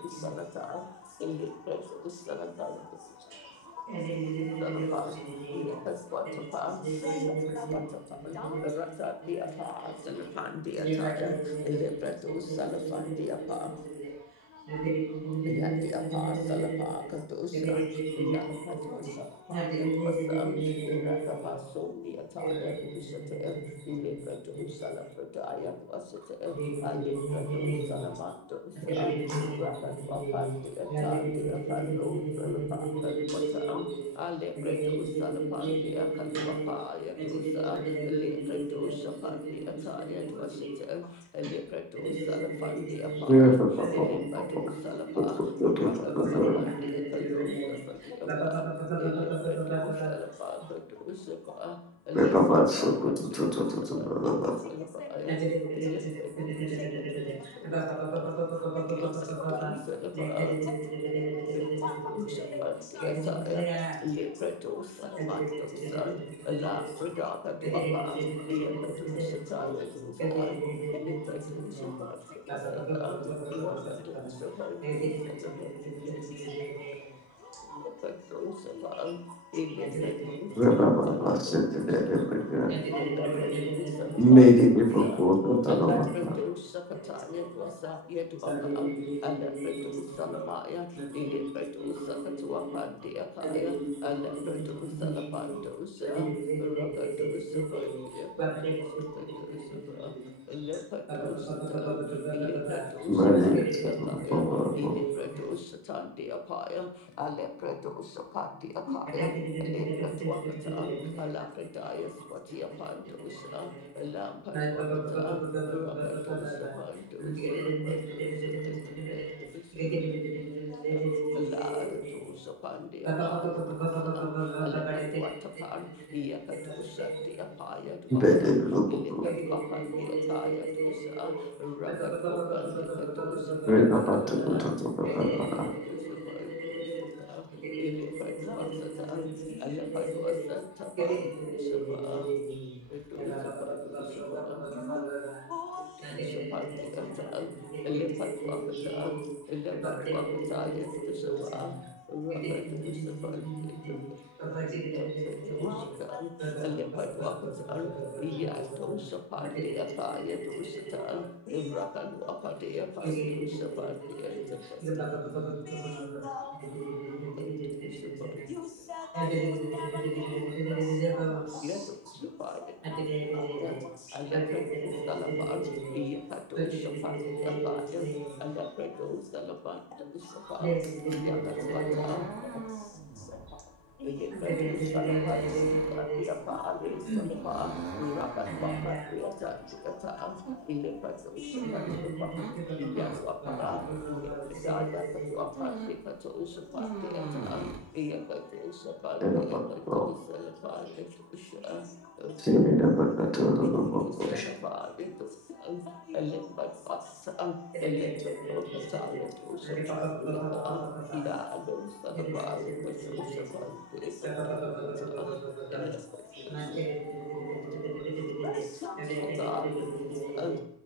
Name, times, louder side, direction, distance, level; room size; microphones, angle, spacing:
voice 1, 0.4-0.8 1.2-1.8 2.3-2.7 4.6-5.0 5.5-6.2 6.5-7.8 8.3-11.3 11.6-13.7 15.5-16.7 17.1-17.9 18.2-18.4 18.9-19.0 19.8-19.9 20.3-20.6 20.8-21.2 21.4-22.1 22.6-22.7 23.4-23.5 23.9-24.4 24.8-25.0 25.3-25.7 26.4-26.5 26.8-28.3 29.0-30.5 30.8-32.6 33.0-33.4 33.7-33.9 34.2-36.1 36.5-37.1 37.6-37.8 38.1-38.9 39.2-39.3 39.9-40.5 40.9-41.0 41.3-43.1 43.4-43.6 43.9-44.4 44.8-45.4 45.6-45.9 46.3-46.6 47.1-47.5 48.4-48.5 49.0-50.8 51.1-51.7 52.1-52.4 52.8-53.0 53.6-53.7 54.4-55.4 55.9-56.0 58.2-58.3 58.9-59.1 59.5-60.5 61.5-63.6 64.0-64.8 65.1-65.4 65.9-66.2 66.5-68.2 68.5-68.7 69.5-70.0 70.3-70.6 70.9-71.4 72.7-73.2 73.5-73.8 74.4-74.8 75.6-75.7 78.0-79.2 79.5-80.5 80.8-81.3 82.9-83.5 83.8-85.3 85.7-86.6 87.1-88.9 89.2-89.7 90.2-90.9 91.1-91.9 92.4-92.9 93.1-93.3 93.5-93.7 94.0-96.3 96.6-97.4 97.7-97.9 98.2-98.3 100.5-101.4 101.8-102.0 102.3-103.1 103.4-103.6 103.8-103.9 104.3-104.4 104.8-105.6 105.9-106.9 107.2-107.7 108.3-108.5 108.9-109.3 109.7-110.4 110.8-110.9 111.2-111.4 111.7-112.9 113.5-113.7 114.0-114.3 114.8-114.9 115.2-115.4 115.7-116.1 116.6-116.9 117.2-117.7 119.1-119.2 120.9-121.0 121.3-121.9 122.7-123.6 124.1-124.3 124.6-125.3 125.7-125.9 126.1-126.4 127.0-127.1 127.8-128.0 128.4-128.6 128.9-129.1 129.5-129.8 130.3-130.7 131.2-131.3 131.6-131.9 132.3-132.6 133.0-133.4 133.7-133.8 134.1-134.2 134.5-134.7 135.1-135.4 136.4-136.5 137.8-138.7 139.1-141.2 142.1-142.2 143.2-143.3 144.7-145.1 145.5-145.8 146.5-147.1 147.3-147.5 147.8-148.3 149.0-149.2 149.5-149.7 150.1-150.2 150.5-150.9 151.5-151.7 152.1-152.9 153.3-153.4 154.9-155.3 155.6-156.3 156.6-157.3 157.7-157.9 158.2-158.5 158.8-159.0 159.3-160.4 160.9-162.1 162.4-163.1 163.4-163.5 163.8-163.9 166.2-166.5 168.5-170.2 171.6-171.8 172.4-172.6 172.9-173.0 173.6-173.8 174.1-174.6 175.1-175.6 176.0-176.7 177.0-177.1 177.4-178.1 178.4-179.8 180.6-180.7 181.1-181.4 181.7-182.2 184.0-185.4 186.5-187.7 188.0-189.5 189.8-190.4 190.7-191.8 192.8-193.3 193.6-193.8 194.1-194.3 194.6-195.0 195.3-195.7 196.3-196.5 196.7-196.8 197.1-197.2 197.5-197.7 198.0-198.7 199.0-199.6 200.3-201.1 201.7-201.8 202.2-202.3 203.9-204.0 204.3-204.5 205.0-205.1 205.6-205.8 206.1-206.7 207.4-207.5 207.8-208.6 208.9-209.6 209.9-210.8 211.1-211.9 212.3-212.6 213.2-213.3 214.0-214.1 215.2-215.3 215.7-216.0 216.7-216.8 218.4-218.5 218.8-218.9 219.4-219.8 220.4-220.5, left 7 dB, 80° left, 0.5 m, -36 dB
voice 2, 3.3-5.8 6.3-9.0 9.2-10.4 10.8-12.0 12.3-17.1 17.5-19.2 19.5-21.7 22.4-25.1 25.6-25.7 26.5-28.2 28.8-34.1 34.5-36.8 37.2-40.8 41.4-41.6 41.9-43.4 43.8-45.6 46.0-50.3 50.6-50.7 52.1-52.3 53.6-53.7 55.3-59.8 60.1-62.6 63.0-64.1 65.2-67.0 67.6-69.8 70.2-72.1 72.5-74.0 74.2-74.4 74.8-77.8 79.8-80.6 82.1-84.3 84.8-85.3 85.9-86.5 86.9-87.7 88.4-90.5 90.9-91.5 91.8-92.8 93.4-95.7 96.0-100.8 101.1-102.9 103.2-105.5 109.1-111.5 111.7-112.1 112.5-114.1 114.5-116.8 117.2-122.4 123.0-127.7 128.1-128.2 129.2-131.5 131.9-134.7 135.0-140.5 141.0-142.9 143.2-145.5 146.0-149.3 149.7-151.8 152.3-156.0 156.4-159.1 159.4-161.3 161.6-161.8 163.0-166.3 166.6-168.5 169.0-171.9 172.8-176.1 176.5-178.4 180.3-182.2 184.3-186.4 187.0-187.3 188.5-189.1 191.6-195.5 204.2-204.4 207.7-209.3 209.6-211.3 212.1-213.7 214.2-216.0 216.3-220.6, right 4 dB, 50° right, 0.8 m, -34 dB
voice 3, 43.3-44.1 45.2-46.5 52.1-54.5 80.6-82.7 84.2-86.3 103.1-103.6 104.3-104.9 128.1-128.9 129.2-129.3 133.7-135.5 199.2-200.0 202.4-204.5, left 1 dB, ahead, 0.4 m, -23 dB
sound 1, 180.7-194.8 195.1-196.1 196.4-197.8, right 6 dB, 80° right, 0.6 m, -41 dB
2.5 x 2.2 x 2.3 m
supercardioid pair, 90°, 45 cm